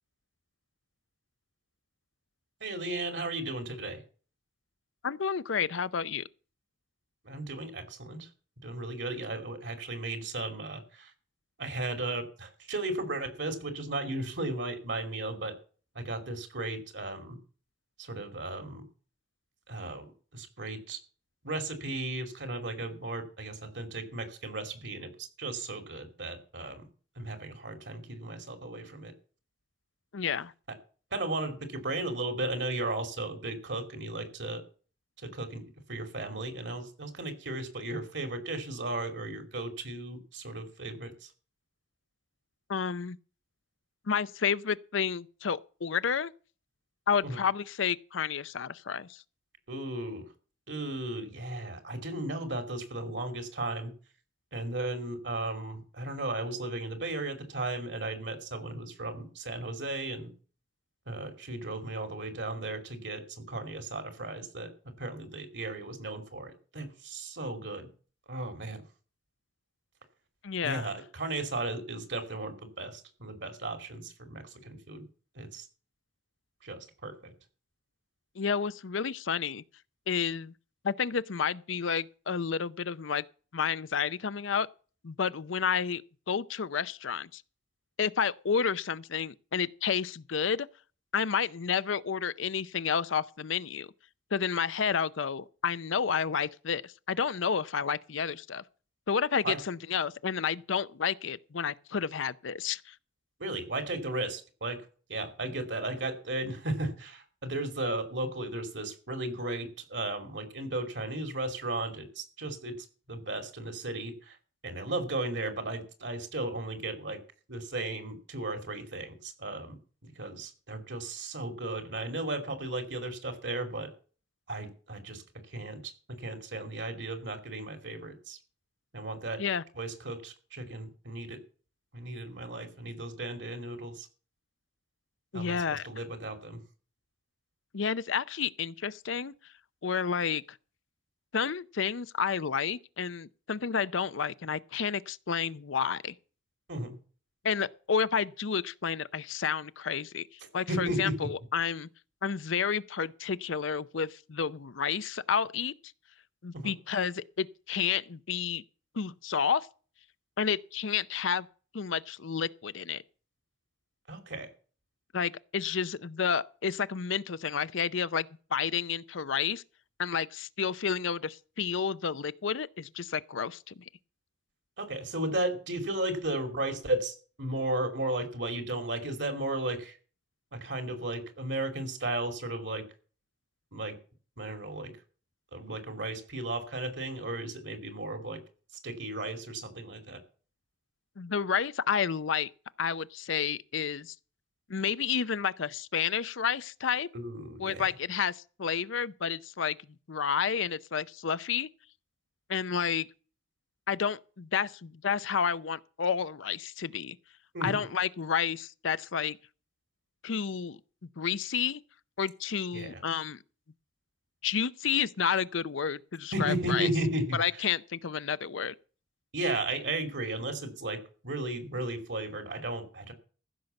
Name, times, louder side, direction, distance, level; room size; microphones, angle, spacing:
voice 1, 2.6-4.0 7.2-8.3 8.6-11.1 11.6-15.5 15.9-17.4 18.0-18.8 19.7-20.1 20.3-21.0 21.4-26.9 27.2-29.1 31.1-34.6 35.2-35.6 35.9-41.3 47.2-47.4 49.7-50.3 50.7-53.9 54.5-60.3 61.1-64.7 65.0-67.9 68.3-68.8 70.6-75.0 75.3-75.7 76.6-77.3 99.4-99.6 103.4-114.4 114.6-117.2 117.5-119.8 120.2-123.9 124.5-128.4 128.9-129.4 129.7-131.4 131.9-134.1 135.3-136.6 146.7-147.0 150.7-151.3 156.5-156.7 164.1-164.5 174.8-180.0 180.5-182.9 183.7-184.0 184.4-184.9 185.5-188.4 188.7-190.2 197.1-197.9 207.5-207.8 212.7-213.0 216.3-217.7 219.3-223.1, right 2 dB, 65° right, 2.7 m, -35 dB
voice 2, 5.0-6.2 30.1-30.5 42.7-43.2 44.1-46.3 47.1-49.2 70.4-70.9 78.4-79.6 80.1-80.5 80.8-83.2 83.5-84.7 85.0-86.0 86.3-87.4 88.0-90.7 91.1-93.9 94.3-98.6 99.1-102.9 129.4-129.6 135.3-135.9 137.7-139.3 139.8-140.6 141.3-146.1 147.4-151.9 152.2-155.7 156.4-158.6 158.9-159.7 160.4-161.5 161.7-163.0 165.1-169.6 170.0-173.8 191.2-192.5 192.8-194.1 194.7-197.1 197.6-199.8 200.1-201.7 202.5-203.1 203.9-207.2 207.6-209.4 210.2-210.8 211.2-211.8 212.2-213.4 214.4-216.9 217.3-218.7, left 7 dB, 85° left, 0.6 m, -30 dB
15.0 x 6.5 x 7.0 m
head